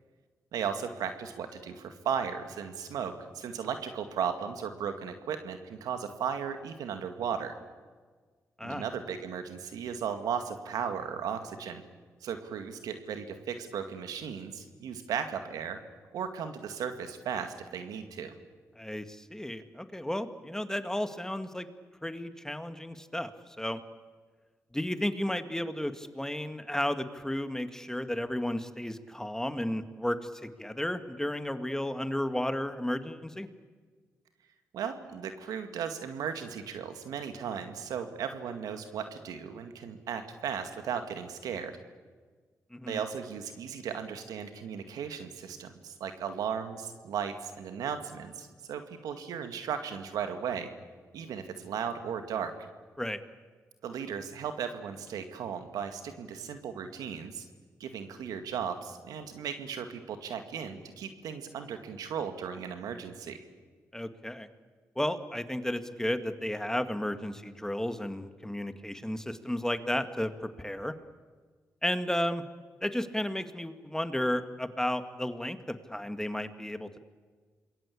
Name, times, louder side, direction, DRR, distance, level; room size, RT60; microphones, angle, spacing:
voice 1, 0.5-7.6 8.6-11.8 12.2-15.8 16.1-18.3 34.7-41.7 42.9-50.7 51.1-52.5 53.8-57.5 57.8-63.4, right 7 dB, 85° right, 8 dB, 2.1 m, -36 dB
voice 2, 18.8-21.7 22.0-23.8 24.7-33.5 42.7-43.0 53.0-53.2 63.9-64.5 65.0-70.9 71.8-72.4 72.8-77.0, left 1 dB, 10° left, 10 dB, 2.0 m, -33 dB
27.0 x 21.0 x 8.6 m, 1.5 s
supercardioid pair, 55°, 6 cm